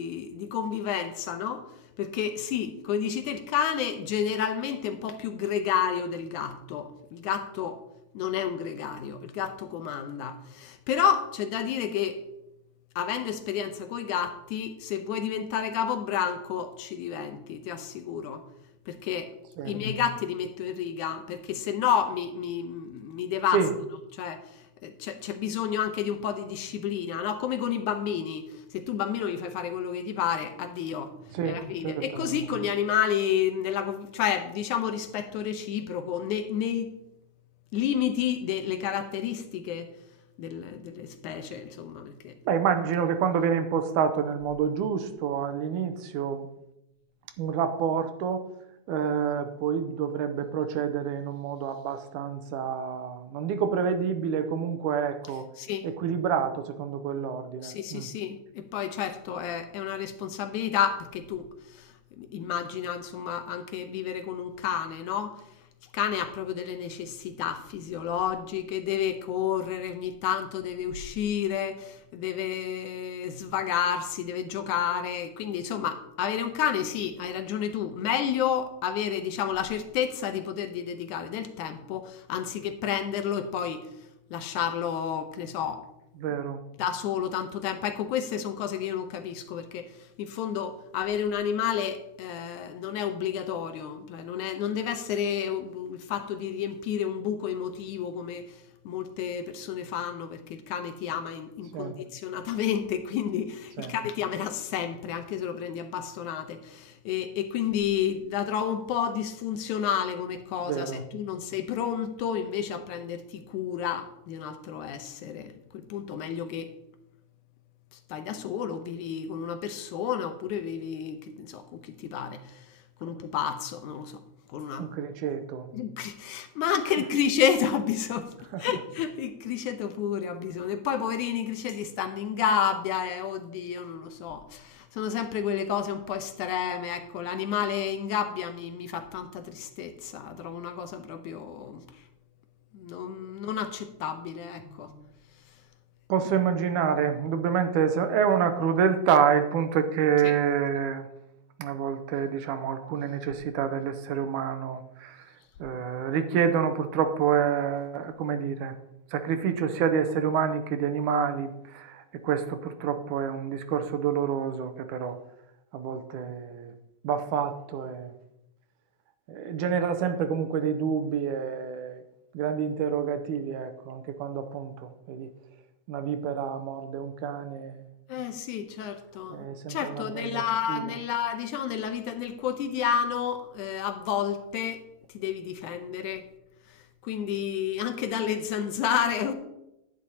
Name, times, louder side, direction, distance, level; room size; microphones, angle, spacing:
voice 1, 0.0-1.7 2.0-7.8 8.1-12.2 13.0-18.4 18.9-19.3 19.6-23.6 24.2-31.1 31.4-37.0 37.7-39.9 40.4-42.3 55.6-55.9 57.6-65.4 65.9-83.9 84.3-85.8 86.3-86.4 86.8-98.6 98.9-116.7 117.9-124.2 124.5-124.9 125.7-128.3 128.6-141.8 142.7-145.1 150.2-150.3 178.1-184.8 185.1-186.2 186.7-189.3, left 9 dB, 85° left, 2.2 m, -30 dB
voice 2, 31.3-32.3 42.5-46.5 47.4-48.5 48.9-55.5 55.8-58.1 86.2-86.6 101.7-102.0 103.8-103.9 110.7-111.0 124.8-125.7 128.5-128.7 146.1-151.1 151.6-155.3 155.6-158.8 159.1-165.2 165.7-166.7 167.0-168.1 169.3-172.0 172.3-175.3 175.9-177.9 179.3-180.9, right 7 dB, 85° right, 2.3 m, -28 dB
11.5 x 10.5 x 2.8 m
omnidirectional pair, 3.5 m